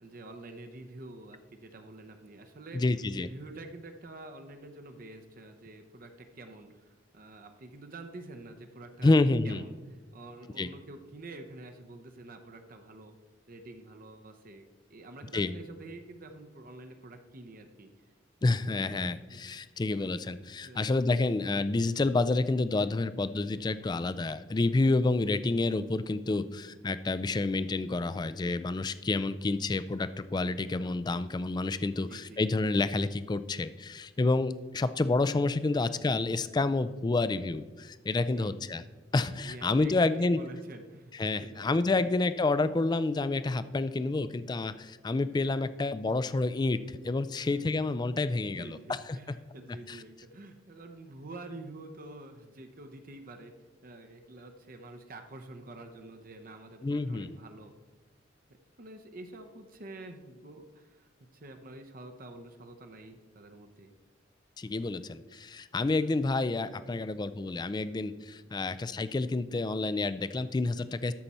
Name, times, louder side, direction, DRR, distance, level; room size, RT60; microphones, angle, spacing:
voice 1, 0.0-2.8 3.2-13.2 13.5-17.9 19.3-19.6 20.6-20.9 32.0-32.4 38.3-38.6 39.4-41.7 42.0-42.1 47.4-47.7 48.5-53.5 53.8-57.7 58.8-63.9 68.6-68.8, right 2 dB, 50° right, 6 dB, 0.8 m, -47 dB
voice 2, 2.7-3.3 9.0-9.6 10.6-10.7 15.3-15.5 18.4-38.8 39.1-40.4 41.2-46.8 47.0-49.2 49.9-50.0 56.8-57.4 64.6-71.2, left 3 dB, 20° left, 14 dB, 0.3 m, -29 dB
13.0 x 5.8 x 4.2 m, 1.3 s
head